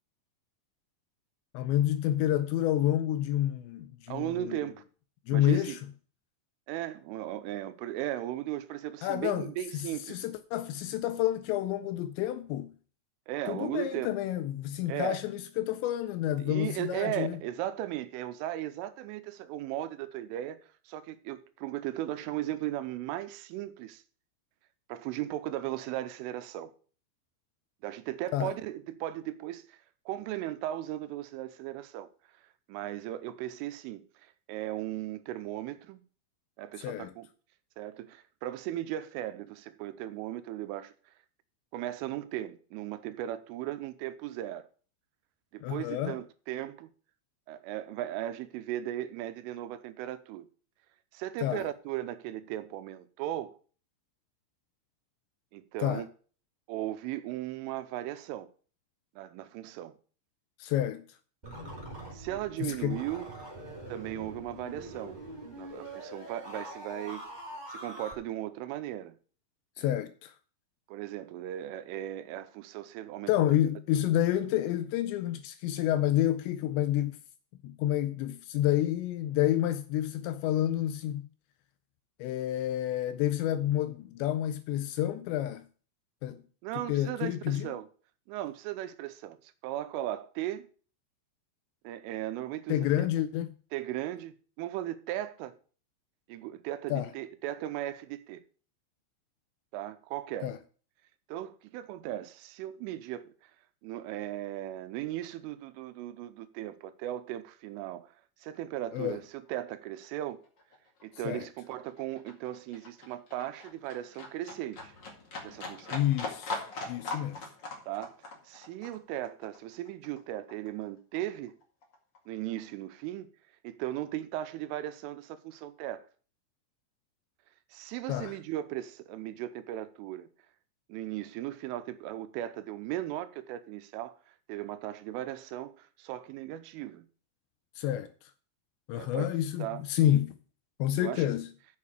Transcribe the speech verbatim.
Aumento de temperatura ao longo de um, de ao longo do um, tempo. de um Imagina assim, eixo. é, é, é, ao longo de hoje, por exemplo, Ah, assim, bem, não. bem Se, se você simples. tá, se você tá falando que ao longo do tempo, É, ao tudo longo do bem tempo. também. Se encaixa É, nisso que eu tô falando, né? e Velocidade é, ali. exatamente, é usar exatamente essa- o molde da tua ideia, só que eu estou tentando achar um exemplo ainda mais simples para fugir um pouco da velocidade e aceleração. A gente até Tá. pode, pode depois complementar usando a velocidade e aceleração. Mas eu, eu pensei assim, é um termômetro, né, a pessoa está com, Certo. certo? Para você medir a febre, você põe o termômetro debaixo, começa num tempo, numa temperatura, num tempo zero. Depois de Aham. tanto tempo, é, é, vai- a gente vê, daí, mede de novo a temperatura. Se a Tá. temperatura naquele tempo aumentou, Tá. então houve uma variação na, na função. Certo. Se ela Isso que... diminuiu, também houve uma variação. Na- A função vai, vai se vai se comporta de uma outra maneira. Certo. Por exemplo, é, é- é a função se aumentou a Então, i- velocidade. isso daí eu ente- eu entendi onde que você quis chegar, mas daí o que, que- mas daí, como é que isso daí, daí, mas daí você está falando assim, é, daí você vai mo- dar uma expressão para Não, não precisa dar temperatura e pedir expressão. Não, não precisa dar expressão. Você coloca lá T, é, é, normalmente T usa T, grande, né? T grande. Vamos fazer teta, igu- teta de Tá, T, teta é uma F de T, tá? Qualquer. tá, Então, o que que acontece? Se eu medir no, é, no início do, do, do, do, do- do tempo até o tempo final, se a temperatura, ah, se o θ cresceu, então ele se certo. comporta com, então assim, existe uma taxa de variação crescente dessa função, Isso, isso mesmo. tá? Se o θ, se você medir o θ, ele manteve no início e no fim, então não tem taxa de variação dessa função θ. Se você Tá, mediu a, press... mediu a temperatura no início e no final o θ deu menor que o θ inicial, teve uma taxa de variação, só que negativa. certo. É, Aham, pode, isso, tá? sim, com Eu acho que, certeza.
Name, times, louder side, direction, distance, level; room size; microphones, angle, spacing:
voice 1, 1.5-4.6 5.3-5.8 9.0-12.7 13.5-17.4 28.3-28.5 36.8-37.1 45.6-46.2 51.4-51.6 55.8-56.1 60.6-61.1 62.6-63.0 69.8-70.3 73.3-77.2 77.6-81.2 82.2-85.7 86.2-86.4 86.9-87.7 92.7-93.5 96.9-97.1 100.4-100.6 108.9-109.2 111.3-111.5 115.9-117.4 128.1-128.3 137.8-138.3 138.9-140.3 140.8-141.5, left 12 dB, 85° left, 2.7 m, -29 dB
voice 2, 4.1-4.8 5.3-5.8 6.7-10.2 13.3-14.1 14.9-15.2 16.4-20.6 20.9-24.0 24.9-26.7 27.8-29.8 30.1-32.1 32.7-36.0 36.6-37.3 37.8-40.9 41.7-44.6 45.5-46.9 47.5-50.5 51.1-53.5 55.5-56.1 56.7-58.5 59.2-60.0 62.1-63.3 63.9-65.2 65.6-67.3 67.7-69.2 69.8-69.9 70.9-73.3 73.9-74.1 86.6-87.9 88.3-90.7 91.8-93.1 93.7-95.6 96.3-98.4 99.7-100.5 101.3-103.5 103.8-108.1 108.4-110.4 111.0-114.9 115.4-116.0 117.9-121.5 122.3-123.3 123.6-126.0 127.7-130.3 130.9-134.2 134.5-137.1 138.9-139.3 139.6-139.8 141.0-141.3, right 13 dB, 90° right, 3.3 m, -37 dB
sound 1, 61.4-68.1, right 1 dB, 10° right, 2.5 m, -43 dB
Livestock farm animals working animals, 109.5-109.6 109.8-120.8 121.2-122.2 122.5-122.6, left 3 dB, 50° left, 1.3 m, -41 dB
7.3 x 6.7 x 7.1 m
omnidirectional pair, 5.6 m